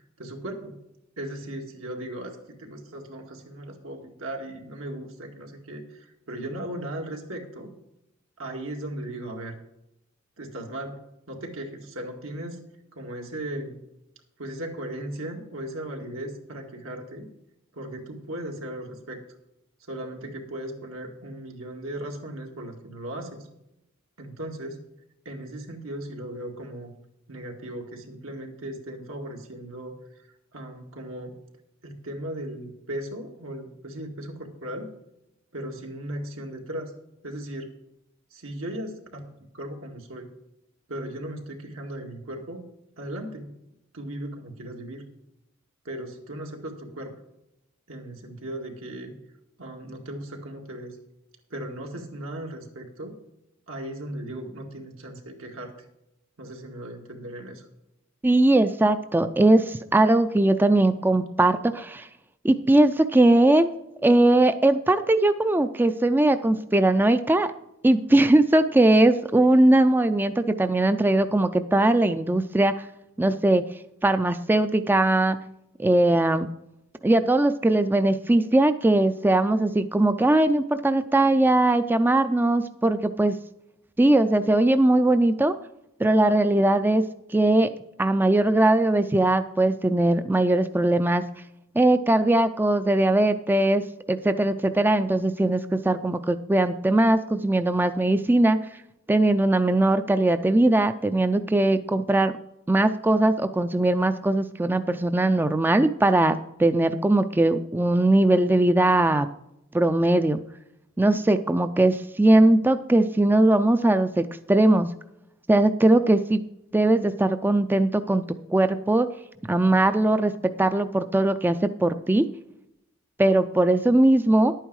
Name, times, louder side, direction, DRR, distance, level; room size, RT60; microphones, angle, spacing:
voice 1, 0.2-0.8 1.2-7.7 8.4-9.6 10.4-11.0 11.3-12.6 12.9-13.8 14.4-17.3 17.7-19.2 19.9-23.5 24.2-24.8 25.3-26.9 27.3-30.0 30.5-31.4 31.8-34.9 35.5-36.9 37.2-37.7 38.3-39.0 39.5-40.3 40.9-42.6 43.0-43.5 43.9-45.0 45.8-47.1 47.9-49.1 49.6-51.0 51.5-53.2 53.7-55.7 56.4-57.7, right 1 dB, 85° right, 2 dB, 2.1 m, -37 dB
voice 2, 58.2-62.1 62.4-63.7 64.0-67.5 67.8-72.8 73.2-73.6 74.0-75.4 75.8-76.5 77.0-83.4 84.0-85.5 86.0-87.0 87.3-87.7 88.0-91.2 91.8-93.8 94.1-98.6 99.1-102.3 102.7-109.3 109.7-110.4 111.0-114.9 115.5-116.4 116.7-119.1 119.5-122.3 123.2-124.5, right 2 dB, 10° right, 10 dB, 0.4 m, -20 dB
11.0 x 9.0 x 4.7 m, 0.84 s
head